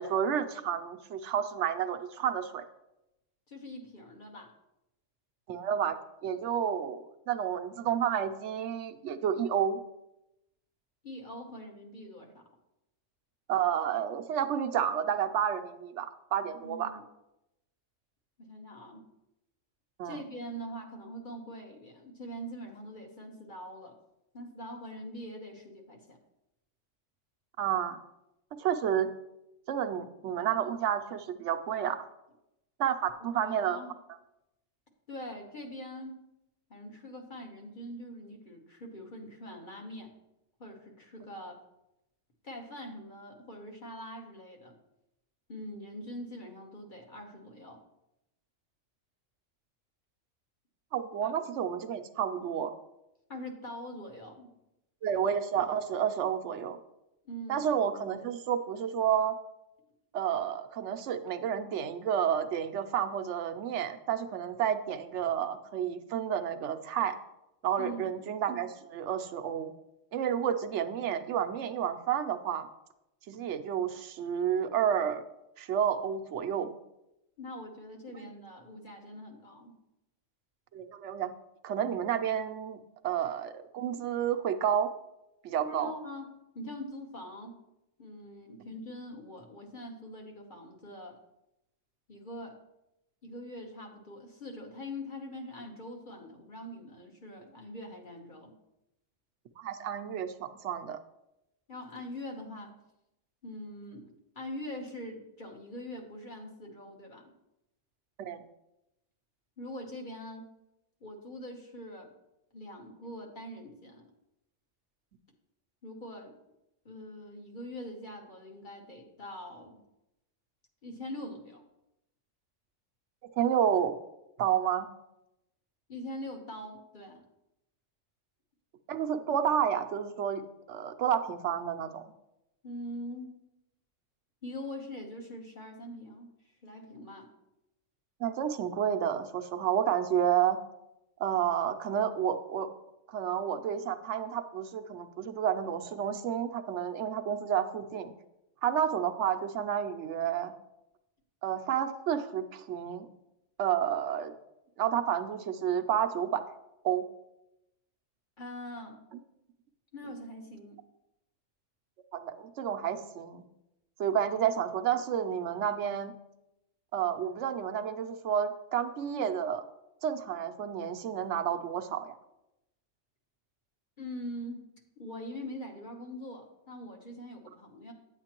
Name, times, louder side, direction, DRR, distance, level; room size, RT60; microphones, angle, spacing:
voice 1, 0.0-2.6 5.5-6.0 6.2-9.8 13.5-16.9 20.0-20.2 27.6-28.0 28.6-29.1 29.7-32.0 32.8-33.8 50.9-52.7 55.0-56.8 57.5-59.3 60.1-67.2 67.6-69.7 70.1-72.7 73.3-75.2 75.6-76.7 80.7-81.3 81.6-82.8 83.0-84.9 85.4-85.9 99.6-101.0 108.2-108.4 123.4-124.0 124.4-124.9 128.9-130.4 130.7-132.1 138.2-140.6 141.2-142.7 143.1-148.1 148.6-150.5 151.4-153.1 153.6-154.3 154.8-156.4 156.8-157.1 162.1-163.4 164.0-166.1 166.9-169.6 170.0-172.1, right 9 dB, 70° right, 8 dB, 0.9 m, -30 dB
voice 2, 3.5-4.5 11.0-12.5 16.6-17.0 18.4-19.1 20.0-24.0 24.3-26.2 33.4-33.9 35.1-36.2 36.7-40.1 40.6-41.6 42.4-44.8 45.5-47.8 51.2-51.3 53.3-54.5 57.2-57.7 67.8-68.0 77.4-79.7 85.6-87.6 88.0-91.2 92.1-92.6 93.2-98.5 101.7-102.8 103.4-107.3 109.6-110.5 111.0-112.1 112.5-114.1 115.8-116.4 116.8-119.8 120.8-121.6 125.9-127.2 132.6-133.4 134.4-136.3 136.6-137.3 158.4-159.0 159.9-160.8 174.0-174.7 175.0-177.9, left 1 dB, 40° left, 1 dB, 1.2 m, -43 dB
9.5 x 8.1 x 2.9 m, 0.88 s
omnidirectional pair, 1.3 m